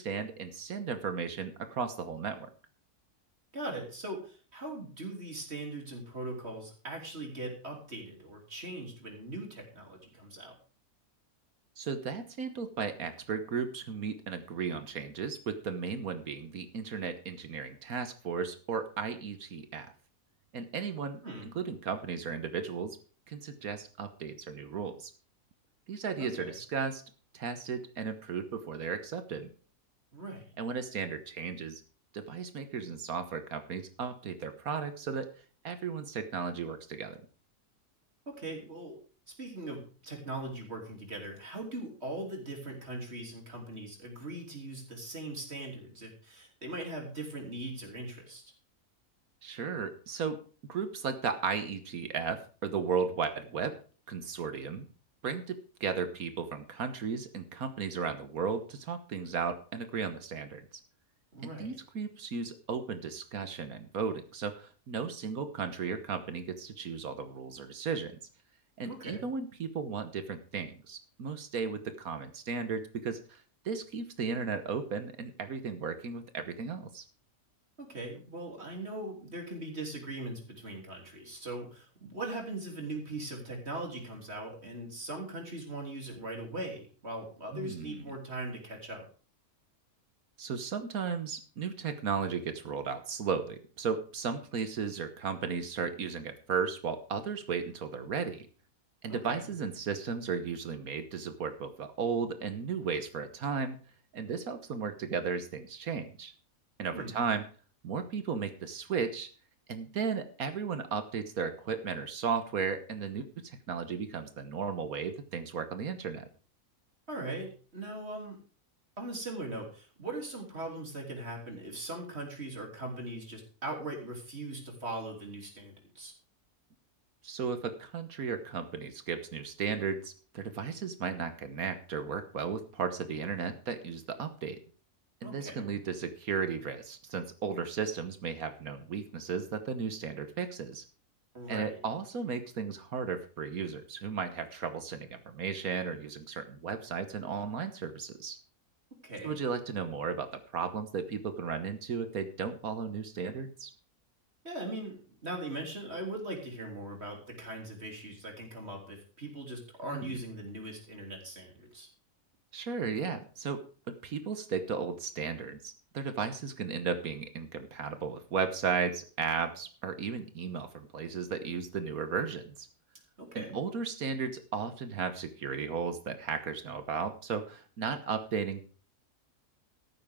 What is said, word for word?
understand and send information across the whole network. Got it. So, how do these standards and protocols actually get updated or changed when new technology comes out? So that's handled by expert groups who meet and agree on changes, with the main one being the Internet Engineering Task Force, or I E T F. And anyone, Hmm. including companies or individuals, can suggest updates or new rules. These ideas are Okay. discussed, tested, and approved before they are accepted. Right. And when a standard changes, device makers and software companies update their products so that everyone's technology works together. Okay. Well, speaking of technology working together, how do all the different countries and companies agree to use the same standards if they might have different needs or interests? Sure. So groups like the I E T F or the World Wide Web Consortium bring together people from countries and companies around the world to talk things out and agree on the standards. And these Right. groups use open discussion and voting, so no single country or company gets to choose all the rules or decisions. And Okay. even when people want different things, most stay with the common standards because this keeps the internet open and everything working with everything else. Okay, well, I know there can be disagreements between countries. So, what happens if a new piece of technology comes out and some countries want to use it right away, while others need Hmm. more time to catch up? So sometimes new technology gets rolled out slowly. So some places or companies start using it first while others wait until they're ready. And Okay, devices and systems are usually made to support both the old and new ways for a time, and this helps them work together as things change. And over hmm, time, more people make the switch, and then everyone updates their equipment or software, and the new technology becomes the normal way that things work on the internet. all right. Now, um, on a similar note, what are some problems that can happen if some countries or companies just outright refuse to follow the new standards? So, if a country or company skips new standards, their devices might not connect or work well with parts of the internet that use the update. And this can Okay, lead to security risks, since older systems may have known weaknesses that the new standard fixes. And it right. also makes things harder for users who might have trouble sending information or using certain websites and online services. So, would Okay. you like to know more about the problems that people can run into if they don't follow new standards? Yeah, I mean, now that you mention it, I would like to hear more about the kinds of issues that can come up if people just aren't Hmm. using the newest internet standards. Sure, yeah. So when people stick to old standards, their devices can end up being incompatible with websites, apps, or even email from places that use the newer versions. And Okay. older standards often have security holes that hackers know about, so not updating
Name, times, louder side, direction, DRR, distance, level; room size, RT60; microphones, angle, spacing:
voice 1, 0.0-2.5 11.8-19.9 20.5-23.0 23.3-25.1 25.9-27.0 27.3-29.5 30.6-31.8 32.1-35.3 35.6-37.2 49.4-50.4 50.7-53.8 54.1-54.9 55.2-60.6 61.4-68.2 68.8-77.0 87.5-88.0 90.4-98.5 99.0-103.8 104.1-106.3 106.8-107.4 107.8-109.3 109.7-116.2 127.2-134.6 135.2-140.8 141.5-148.4 149.2-153.7 159.9-160.2 162.5-172.7 173.3-178.6, right 6 dB, 70° right, 9 dB, 1.5 m, -35 dB
voice 2, 3.5-10.5 21.2-21.5 26.2-26.5 30.1-30.5 38.3-39.0 39.3-48.4 61.3-61.8 68.8-69.2 77.8-89.1 99.1-99.5 106.9-107.1 117.1-118.4 119.0-126.1 135.2-135.7 141.3-141.8 148.9-149.4 154.4-161.9 173.2-173.6, right 2 dB, 45° right, 1 dB, 3.5 m, -40 dB
13.5 x 12.0 x 3.7 m, 0.39 s
omnidirectional pair, 1.6 m